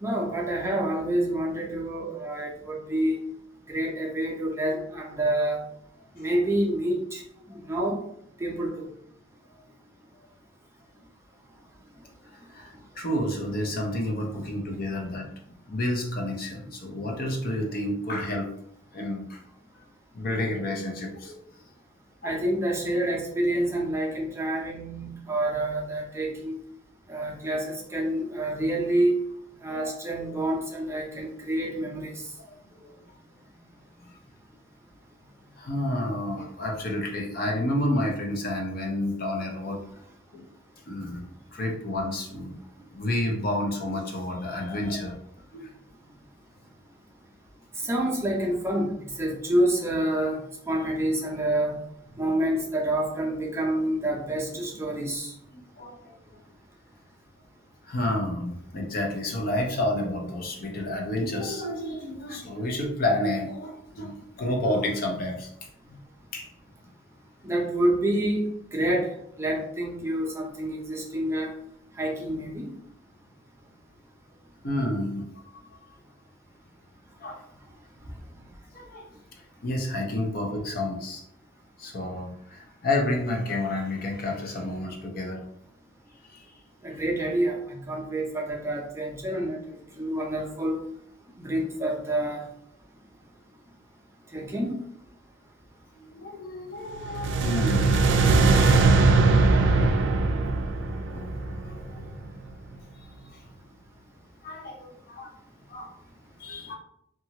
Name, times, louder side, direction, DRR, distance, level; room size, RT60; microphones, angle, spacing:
voice 1, 0.0-3.2 3.7-5.6 6.1-7.2 7.5-8.0 8.4-8.9 22.2-26.6 27.1-29.1 29.6-32.3 47.8-50.4 50.7-51.8 52.2-55.3 67.4-71.5 72.0-72.7 86.8-89.6 90.0-90.8 91.4-92.4 94.3-94.7, right 1 dB, 15° right, -2 dB, 0.5 m, -28 dB
voice 2, 12.5-15.3 15.7-18.5 18.9-19.4 20.1-21.3 22.2-22.4 29.7-29.9 30.2-30.3 32.5-32.8 34.0-34.1 35.6-39.8 40.3-40.4 40.9-42.6 42.9-45.2 45.5-45.7 54.9-55.0 55.5-56.2 57.8-65.5 65.9-66.0 66.3-66.5 74.6-75.2 77.2-77.4 78.7-79.1 79.6-81.2 81.8-85.4 86.3-86.4 96.1-98.1 98.4-99.6 101.1-102.2 103.2-103.4 104.4-105.3 105.7-105.9 106.4-106.8, left 1 dB, 50° left, 1 dB, 0.6 m, -30 dB
sound 1, 97.0-102.2, right 3 dB, 65° right, 0.3 m, -21 dB
2.9 x 2.3 x 2.8 m, 0.71 s
head